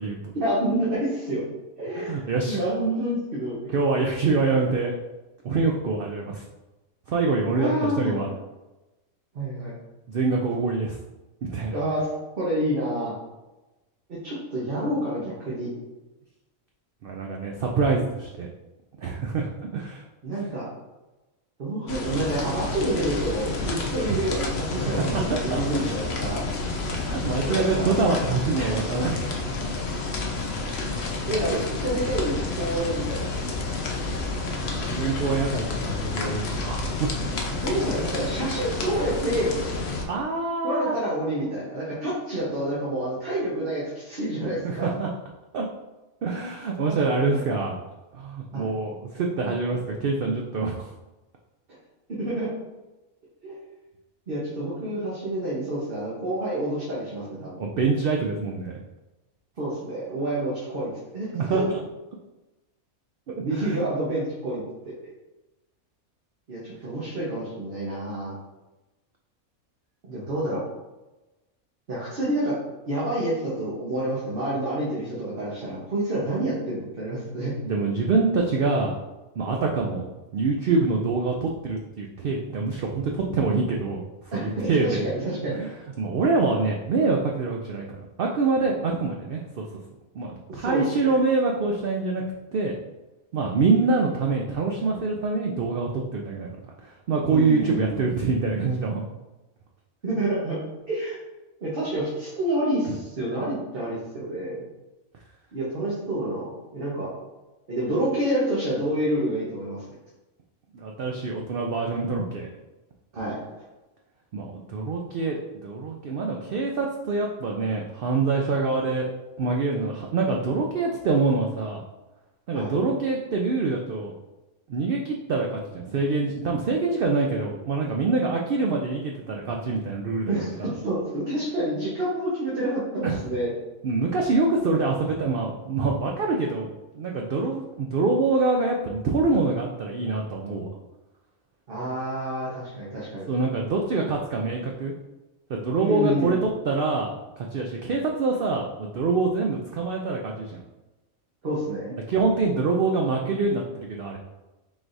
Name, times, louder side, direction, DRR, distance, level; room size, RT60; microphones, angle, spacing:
voice 1, 0.3-1.4 1.8-2.2 2.5-3.7 4.3-4.4 7.6-8.2 9.3-9.7 11.7-12.1 12.4-13.1 14.2-15.7 20.2-20.7 21.6-26.4 27.5-28.0 28.5-28.8 30.8-33.3 37.6-39.6 40.6-44.9 46.9-47.4 48.5-48.7 52.2-52.5 53.4-53.5 54.3-57.6 59.6-61.7 63.4-64.9 66.5-68.4 70.1-70.6 71.9-72.6 72.9-77.5 84.3-85.6 90.5-91.2 97.3-98.0 100.0-100.6 100.9-101.2 101.6-104.6 105.5-107.1 107.7-109.8 113.1-113.4 122.5-122.7 130.3-133.5 141.7-143.3 145.7-146.4 151.4-151.9, right 1 dB, 45° right, -7 dB, 1.1 m, -28 dB
voice 2, 2.1-2.6 3.7-4.9 5.4-6.4 7.1-7.7 8.0-8.3 10.1-11.0 11.4-11.8 17.0-18.5 19.0-19.5 19.7-20.0 24.1-24.2 24.8-25.7 26.9-29.4 34.6-37.1 40.1-41.0 44.6-45.1 45.5-45.7 46.2-47.8 48.1-50.9 57.6-58.7 61.3-61.6 63.3-63.7 77.6-78.9 79.4-80.0 80.3-84.0 84.3-85.0 85.3-85.7 86.0-89.7 90.1-92.2 92.5-92.7 93.3-99.0 110.7-112.5 114.3-119.1 119.4-121.8 122.5-124.1 124.7-130.7 133.0-133.2 133.8-140.7 143.3-144.9 145.5-147.1 147.4-150.6 151.7-154.2, right 3 dB, 85° right, 0 dB, 0.5 m, -25 dB
sound 1, 21.9-40.1, left 3 dB, 60° left, 0.8 m, -30 dB
4.5 x 4.0 x 2.6 m, 1.1 s
omnidirectional pair, 1.5 m